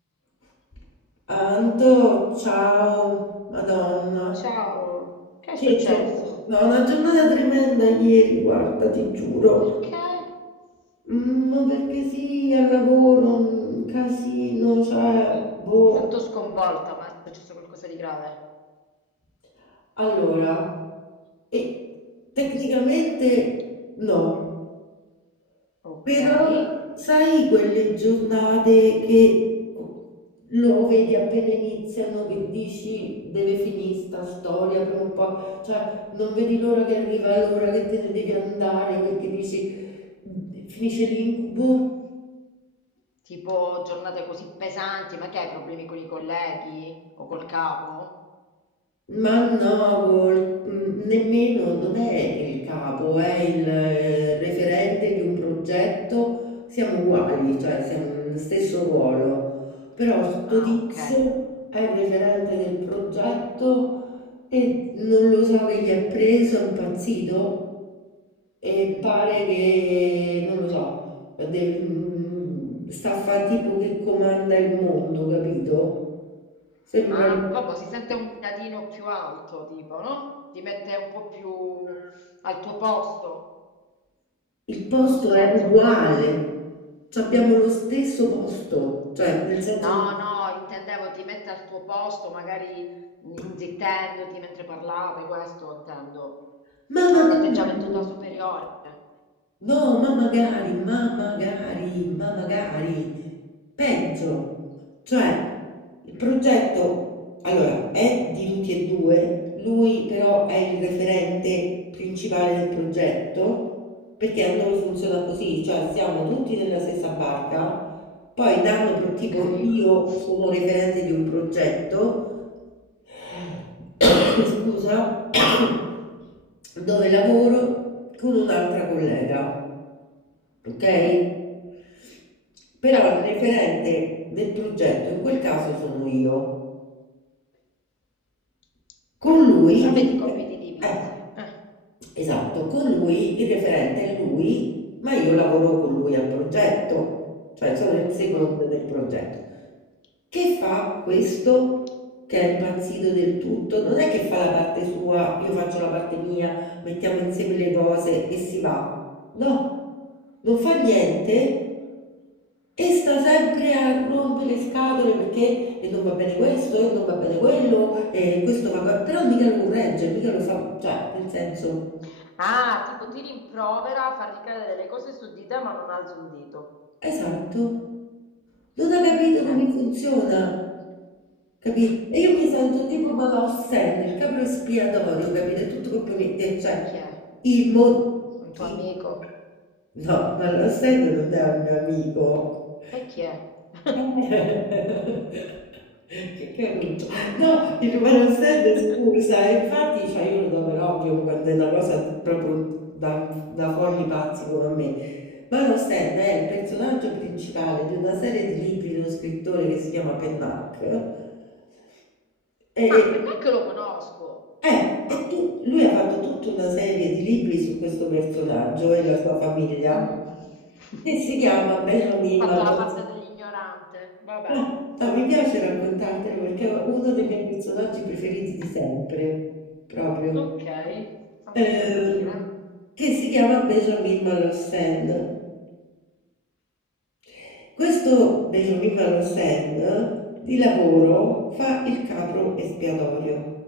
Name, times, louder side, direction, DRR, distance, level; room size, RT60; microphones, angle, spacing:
voice 1, 1.3-4.4 5.6-6.0 6.5-9.8 11.0-16.1 20.0-20.7 21.5-21.7 22.4-23.6 24.0-24.4 26.1-26.6 27.1-29.5 29.8-29.9 30.5-39.9 40.2-41.9 49.1-59.6 60.0-61.3 61.7-64.1 64.5-67.6 68.6-71.0 71.4-76.0 76.9-77.4 84.7-86.5 87.1-89.9 96.9-98.0 99.6-103.1 103.8-104.5 105.1-105.5 106.1-107.0 107.4-113.7 114.2-117.8 118.4-122.2 123.1-123.6 124.0-125.8 126.8-127.8 128.2-129.6 130.6-131.2 132.0-132.2 132.8-136.5 139.2-140.1 140.8-141.1 142.2-144.7 145.0-147.1 147.6-149.3 150.3-151.7 152.3-158.9 159.3-159.7 160.4-161.7 162.8-171.9 177.0-177.8 178.8-180.6 181.6-186.8 187.4-188.1 188.6-188.7 189.9-192.5 192.8-193.0 194.0-195.5 196.1-202.7 202.9-211.1 212.8-213.1 214.6-220.1 221.0-222.8 224.5-224.7 225.0-229.4 229.9-230.4 231.5-232.4 233.0-235.3 237.3-240.2 240.4-243.5, left 1 dB, 80° left, -4 dB, 0.8 m, -21 dB
voice 2, 4.3-5.1 5.4-6.4 9.9-10.3 15.9-18.4 22.4-22.5 25.8-26.7 43.3-48.1 60.5-61.2 68.9-69.2 77.1-82.0 82.4-83.4 85.1-85.7 89.8-92.9 93.2-96.4 97.1-98.9 106.1-106.3 119.3-119.7 131.0-131.1 132.9-133.3 133.6-133.7 139.8-141.0 141.4-141.5 148.3-148.5 172.0-176.7 179.4-179.6 181.8-181.9 186.7-187.1 188.4-189.2 192.9-193.4 193.7-194.0 198.9-199.0 212.9-214.4 215.1-215.2 219.9-220.2 220.8-221.1 222.0-222.1 222.4-224.6 227.2-227.4 228.6-228.7 230.3-231.1 231.5-232.4, left 3 dB, 60° left, 4 dB, 0.4 m, -30 dB
6.8 x 2.3 x 2.3 m, 1.3 s
head